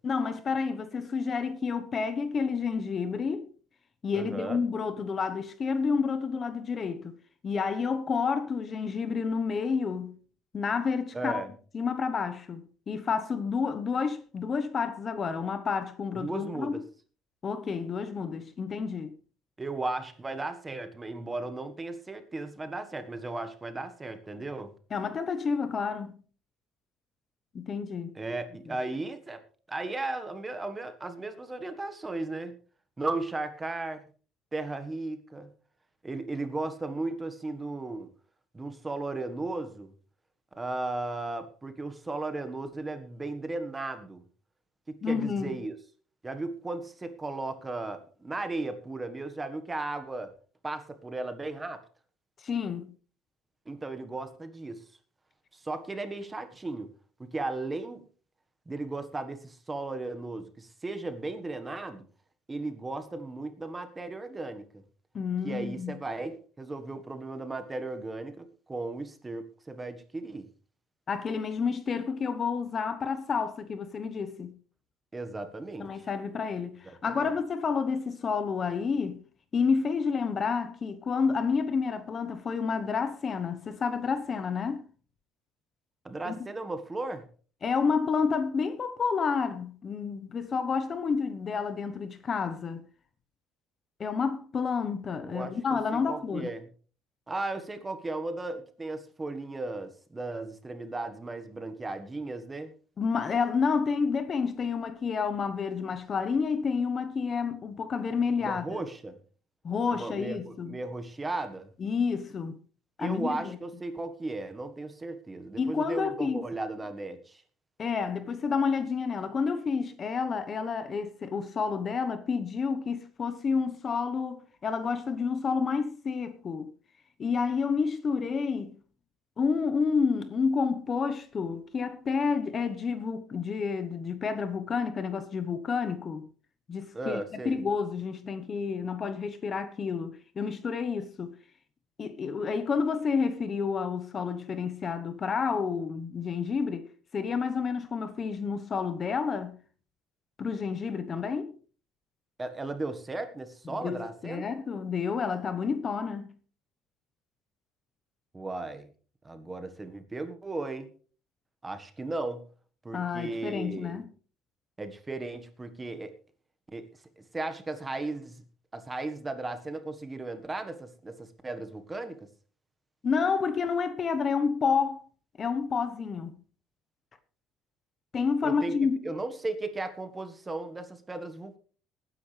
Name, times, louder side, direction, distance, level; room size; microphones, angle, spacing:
voice 1, 0.0-3.5 4.0-7.2 7.4-10.1 10.5-11.4 11.7-16.8 17.4-19.1 24.9-26.1 27.5-28.2 28.7-28.8 45.0-45.6 52.4-52.9 65.1-65.9 71.1-74.5 75.8-79.2 79.5-84.8 86.2-86.3 87.6-92.8 94.0-96.5 103.0-108.8 109.6-110.8 111.8-112.6 113.0-113.6 115.6-116.5 117.8-126.7 127.2-128.8 129.4-136.3 136.7-141.4 142.0-146.9 147.1-149.6 150.4-151.5 153.7-156.3 162.9-164.1 173.0-175.0 175.4-176.4 178.1-179.0, left 5 dB, 35° left, 1.1 m, -30 dB
voice 2, 4.1-4.6 11.1-11.5 16.1-16.8 19.6-24.7 28.1-29.4 29.7-32.6 33.0-34.0 34.5-35.5 36.0-38.1 38.5-39.9 40.6-44.2 44.9-45.8 46.2-50.3 50.6-51.8 53.6-54.8 55.5-56.9 57.2-58.0 58.7-62.0 62.5-64.7 65.4-70.4 75.1-76.1 76.8-77.4 86.0-87.3 95.2-96.7 97.3-102.7 108.4-109.2 109.9-111.7 113.0-117.4 136.9-137.6 152.4-154.5 158.3-158.9 159.2-160.9 161.6-162.4 162.8-164.0 164.8-166.1 166.7-166.9 167.3-168.4 168.7-172.3 178.4-178.7 179.0-181.6, right 2 dB, 15° right, 1.5 m, -36 dB
19.0 x 10.0 x 3.4 m
cardioid pair, 135°, 0 cm